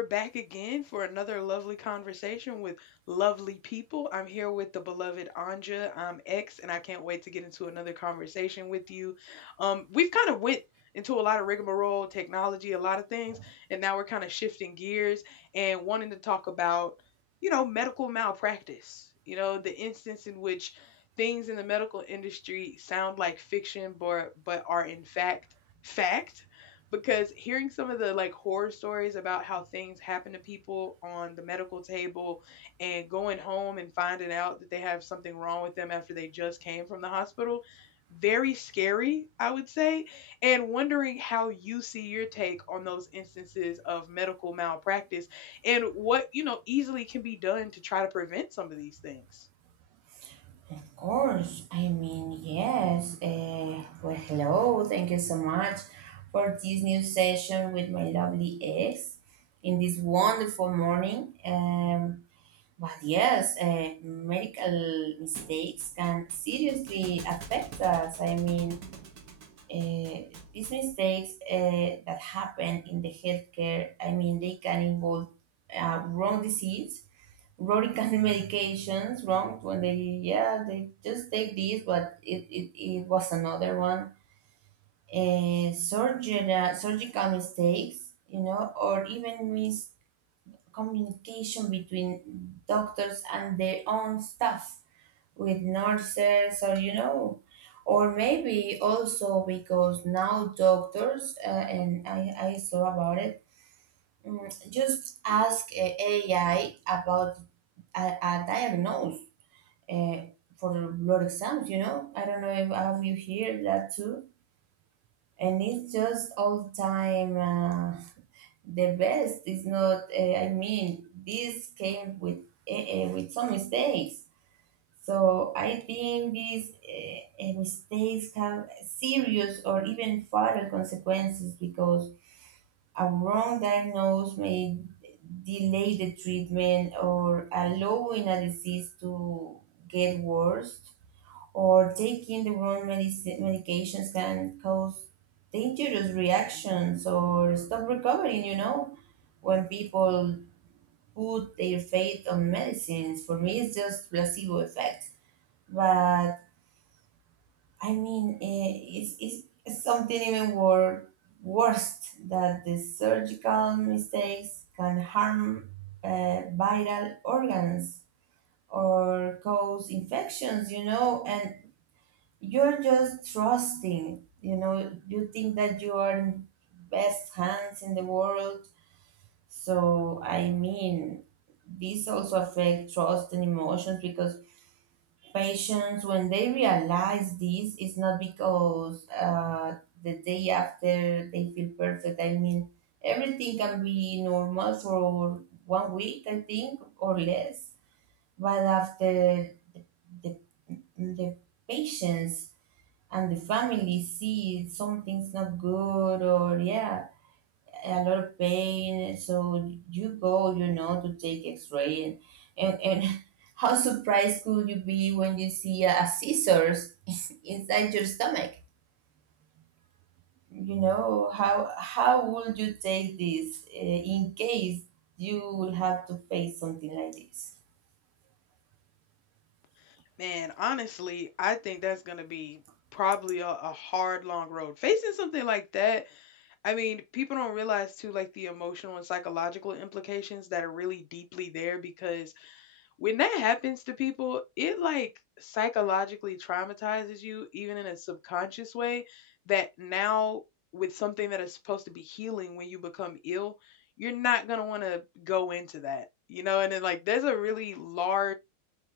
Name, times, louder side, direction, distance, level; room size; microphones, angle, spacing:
voice 1, 0.0-10.6 10.9-16.9 17.4-20.9 21.2-25.4 25.8-49.5 230.2-232.6 232.9-236.4 236.6-245.1 245.4-250.4 250.7-253.5 254.0-258.3, left 9 dB, 85° left, 1.6 m, -32 dB
voice 2, 50.7-59.1 59.6-62.2 62.8-68.8 69.7-75.3 75.7-77.0 77.6-84.1 85.1-88.0 88.3-89.8 90.5-94.7 95.4-103.4 104.2-107.5 107.9-109.2 109.9-110.3 110.6-114.3 115.4-118.1 118.4-124.2 125.1-132.2 132.9-140.7 141.3-145.0 145.5-149.0 149.4-150.5 151.2-155.0 155.7-156.4 157.8-161.1 161.4-164.5 164.8-165.7 166.0-167.9 168.7-171.6 172.4-176.5 176.7-178.6 179.6-181.2 181.7-184.4 185.2-192.7 193.0-197.6 198.4-199.8 200.1-200.4 200.7-201.4 201.7-202.4 203.1-207.1 207.7-213.2 213.6-218.6 220.5-224.8 225.2-227.3, right 10 dB, 90° right, 1.6 m, -29 dB
Thump thud, 65.3-70.9, right 5 dB, 55° right, 1.2 m, -46 dB
4.3 x 3.2 x 2.5 m
omnidirectional pair, 2.4 m